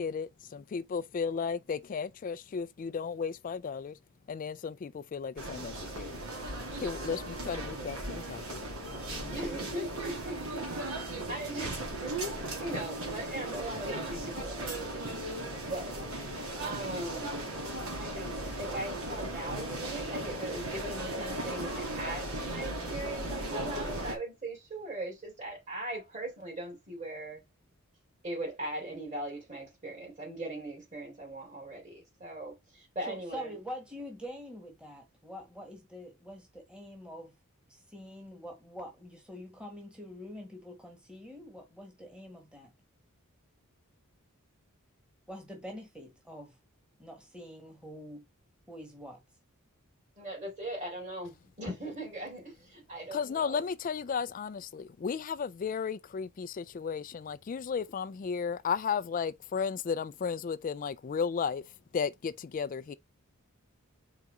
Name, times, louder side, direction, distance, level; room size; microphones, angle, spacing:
voice 1, 0.0-4.0 4.3-6.2 6.8-8.6 9.1-9.4 53.1-61.6 61.9-62.9, left 6 dB, 40° left, 0.3 m, -34 dB
sound 1, 5.4-24.2, right 1 dB, 70° right, 2.6 m, -37 dB
voice 2, 9.3-10.7 11.3-17.4 17.9-27.4 28.2-33.5 50.2-53.7, right 1 dB, 30° right, 3.0 m, -40 dB
voice 3, 33.1-37.3 37.7-42.7 45.3-46.6 47.0-48.2 48.7-49.2, equal, 5° right, 1.5 m, -45 dB
4.7 x 4.0 x 4.9 m
head